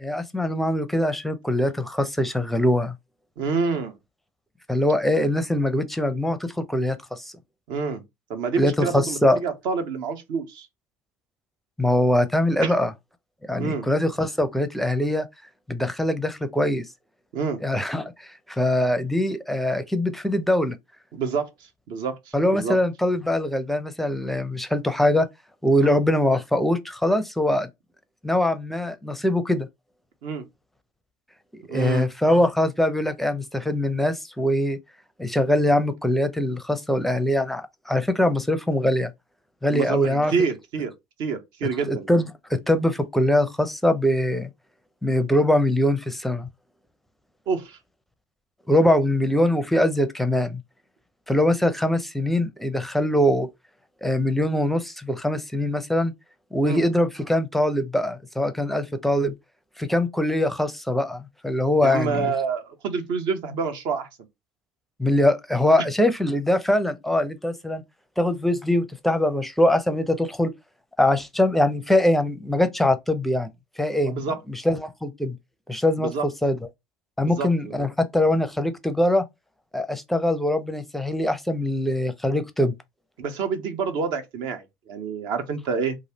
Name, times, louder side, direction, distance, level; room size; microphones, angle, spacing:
voice 1, 0.0-2.9 4.7-7.2 8.6-9.4 11.8-12.9 13.5-15.3 15.7-16.9 17.6-20.8 22.3-25.3 25.6-27.7 28.2-29.7 31.5-34.8 35.2-39.1 39.6-40.3 41.9-44.5 45.0-46.5 48.7-50.6 51.3-53.5 54.0-56.1 56.5-59.3 59.8-62.3 65.0-67.8 68.2-70.5 71.0-73.5 73.8-74.2 74.6-75.4 75.7-76.1 76.4-76.6 77.2-79.2 79.7-82.7, left 1 dB, ahead, 0.6 m, -22 dB
voice 2, 3.4-4.0 7.7-8.0 8.3-10.7 12.6-12.7 13.6-13.9 17.3-17.6 21.1-21.5 21.9-22.8 25.8-26.0 30.2-30.5 31.7-32.1 39.7-40.9 41.2-42.1 47.5-47.8 56.6-56.9 61.8-64.1 65.8-65.9 74.0-74.4 76.0-76.3 77.2-77.9 83.2-86.0, right 5 dB, 55° right, 0.8 m, -28 dB
3.1 x 2.4 x 2.8 m
figure-of-eight pair, 65°, 9 cm